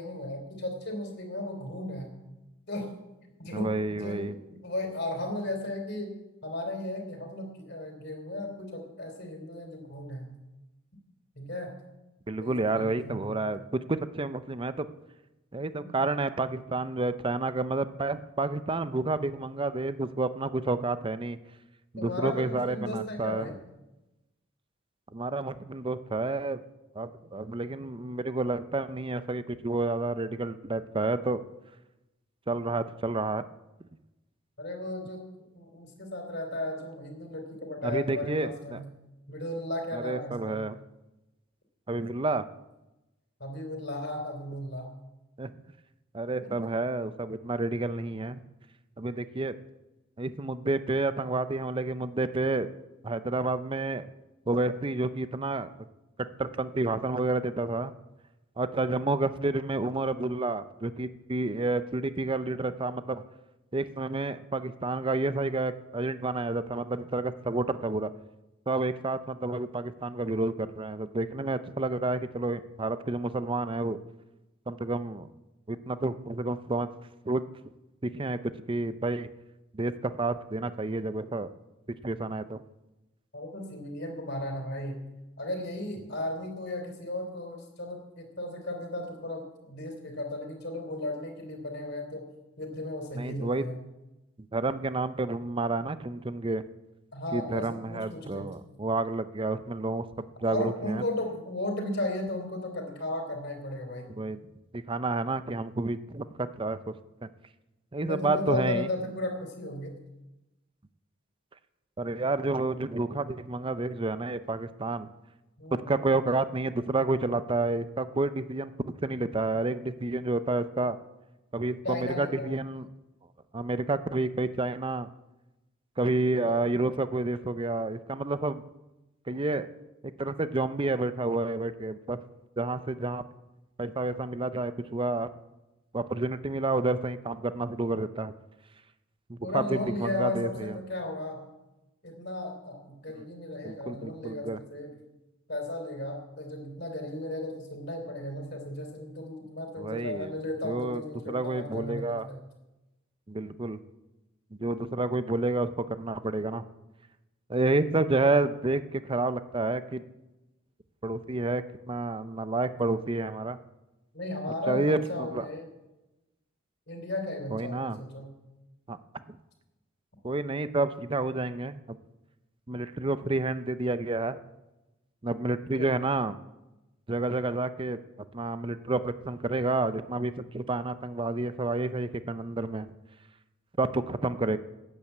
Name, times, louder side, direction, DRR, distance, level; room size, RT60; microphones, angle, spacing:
voice 1, 0.0-2.1 2.7-2.9 3.4-6.2 6.4-10.3 11.4-11.7 12.4-13.4 15.8-16.0 22.0-23.5 34.6-35.2 35.6-38.8 39.3-40.6 43.4-44.9 46.4-46.5 58.8-59.0 83.3-85.0 85.4-92.3 92.6-93.8 97.1-98.5 100.5-104.1 108.0-110.0 115.6-116.0 121.8-122.6 126.4-126.6 139.4-141.4 142.0-144.9 145.5-152.4 164.1-165.7 166.9-168.3 175.8-175.9, left 1 dB, 55° left, 4 dB, 3.4 m, -35 dB
voice 2, 3.5-4.3 12.3-13.6 13.9-14.9 15.5-21.4 21.9-23.5 25.1-26.6 26.9-31.4 32.5-33.4 37.8-38.8 39.9-40.7 41.9-42.5 45.4-45.5 46.1-48.4 49.0-49.6 50.2-52.7 53.0-54.1 54.5-55.7 56.4-57.9 58.6-63.2 63.7-68.1 68.7-74.0 74.7-75.3 75.7-76.9 77.3-77.4 78.0-79.3 79.7-81.5 82.0-82.6 93.1-93.7 94.5-96.6 97.3-100.1 100.4-101.0 104.2-104.5 104.7-106.9 107.9-108.9 112.0-115.1 115.9-118.7 119.0-121.0 121.5-122.9 123.5-125.1 126.0-128.6 129.3-129.7 130.0-132.2 132.6-133.2 133.8-135.3 135.9-138.3 139.3-140.7 143.6-144.6 149.8-150.3 150.6-151.0 151.3-152.3 153.3-153.8 154.5-156.6 157.5-160.0 161.0-163.6 164.7-165.5 167.5-168.0 168.9-169.0 169.3-169.4 170.2-172.0 172.7-174.4 175.2-176.4 177.1-178.0 178.3-182.9 183.8-184.6, right 2 dB, 25° right, 13 dB, 0.6 m, -30 dB
12.5 x 8.9 x 8.4 m, 0.98 s
head